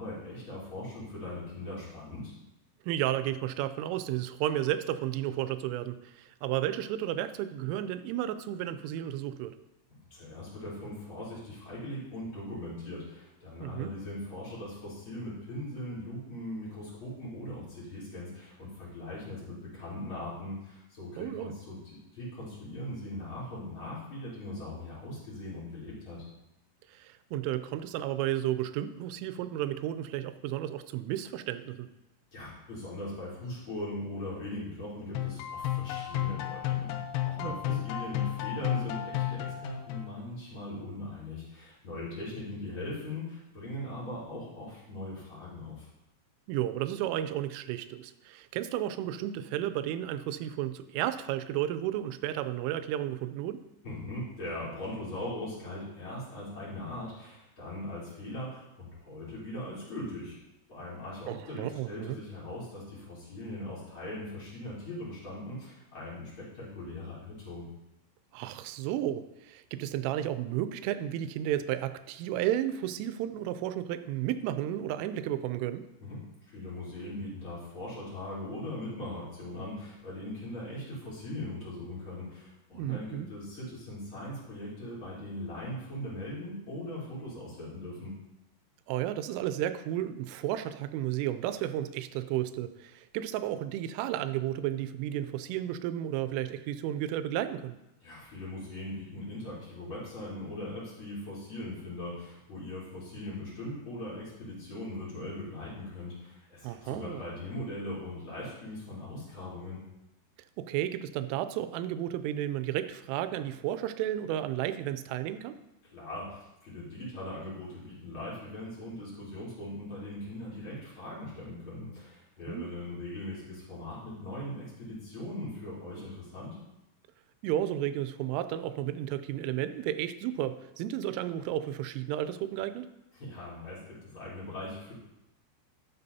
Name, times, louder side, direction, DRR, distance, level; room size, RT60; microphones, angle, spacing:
voice 1, 0.0-2.3 10.1-26.2 32.3-37.0 37.2-45.9 53.8-60.4 60.7-67.7 76.0-88.1 98.0-109.8 115.9-126.6 133.1-134.9, left 1 dB, 30° left, -9 dB, 3.6 m, -40 dB
voice 2, 2.8-9.5 13.6-13.9 21.2-21.5 26.9-31.9 37.4-37.9 46.5-53.6 61.3-62.2 68.3-75.8 82.7-83.3 88.9-97.8 106.6-107.2 110.6-115.6 122.5-122.7 127.4-132.9, right 12 dB, 90° right, 11 dB, 3.1 m, -33 dB
sound 1, 35.1-40.3, left 13 dB, 85° left, 2.5 m, -33 dB
12.0 x 8.0 x 2.8 m, 0.90 s
omnidirectional pair, 5.6 m